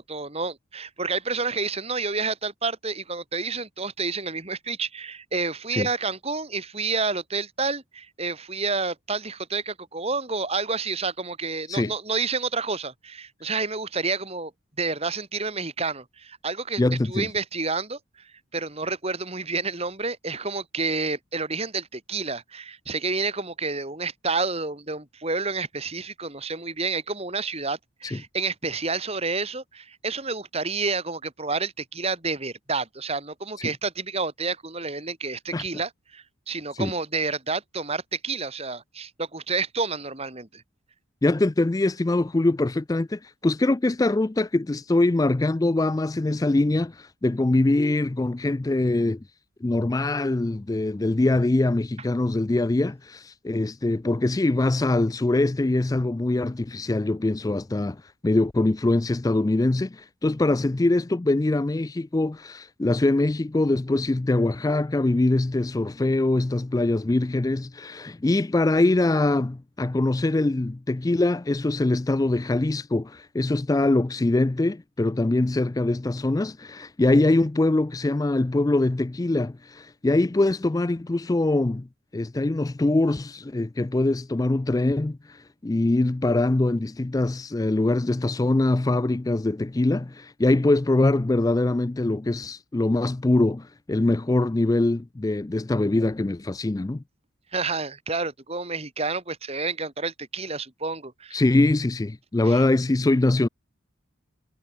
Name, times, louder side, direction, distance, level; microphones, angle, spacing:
voice 1, 0.0-14.5 14.8-40.6 97.5-101.4 102.4-102.6, right 4 dB, 30° right, 2.8 m, -29 dB
voice 2, 16.8-17.3 28.0-28.2 33.6-33.7 35.5-35.6 36.7-36.9 41.2-49.2 49.6-81.9 82.1-97.0 101.3-103.5, left 2 dB, 15° left, 0.3 m, -23 dB
head